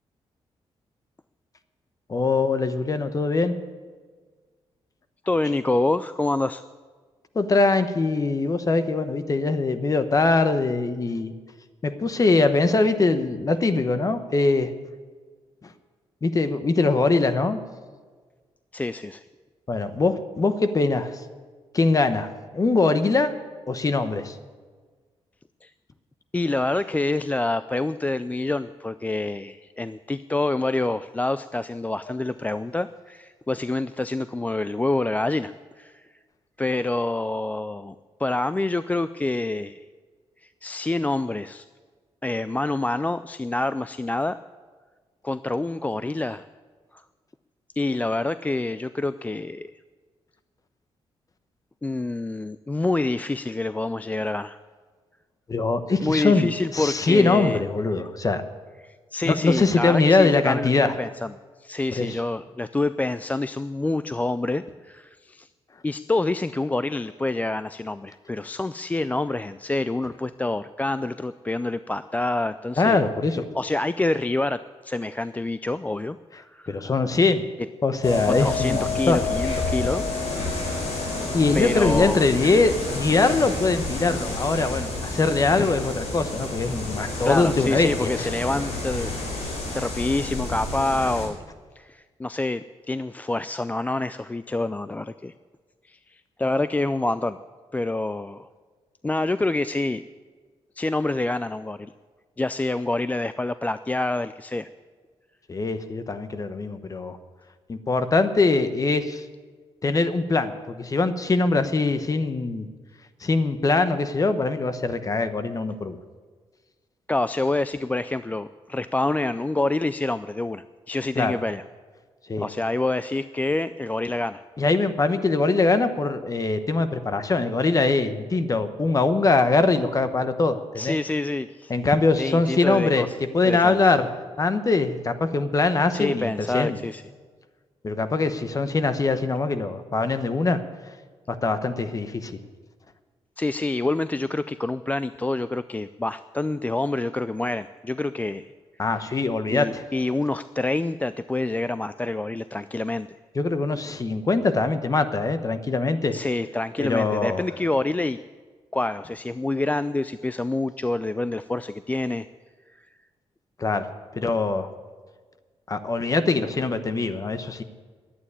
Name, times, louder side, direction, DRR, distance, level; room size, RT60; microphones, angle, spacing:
voice 1, 2.1-3.6 7.3-11.3 11.8-14.7 16.2-17.6 19.7-21.2 21.7-22.3 22.5-23.4 23.7-24.4 55.5-58.4 59.2-61.0 62.0-62.2 72.8-73.4 76.7-77.4 77.8-79.2 81.3-88.3 105.5-107.2 107.7-109.2 109.8-112.7 113.2-116.0 121.2-121.3 122.3-122.4 124.6-130.9 131.7-133.0 133.3-134.1 134.4-136.8 137.8-140.6 141.3-142.4 148.8-149.8 153.3-156.2 156.8-157.4 163.6-163.9 164.2-164.7 165.7-167.6, left 3 dB, 30° left, 10 dB, 1.0 m, -22 dB
voice 2, 5.3-6.6 18.7-19.2 25.6-25.7 26.3-36.0 36.6-37.9 38.2-39.8 40.4-41.7 42.2-44.4 45.2-46.4 47.8-49.7 51.8-54.6 56.0-57.6 58.8-61.3 61.6-65.5 65.8-73.0 73.5-76.2 76.5-76.9 78.3-80.0 81.5-82.3 87.2-89.2 89.7-91.4 91.8-95.3 95.8-97.4 97.7-98.5 99.0-100.0 100.8-101.9 102.4-104.7 117.1-121.6 122.4-124.4 130.8-131.7 132.2-133.2 133.4-133.8 135.9-137.0 143.4-148.5 149.0-149.2 149.5-153.1 156.1-158.2 158.7-162.3, left 2 dB, 15° left, 13 dB, 0.3 m, -27 dB
sound 1, 78.0-91.3, left 3 dB, 85° left, 4.4 m, -29 dB
11.5 x 9.1 x 9.7 m, 1.5 s
cardioid pair, 100°, 11 cm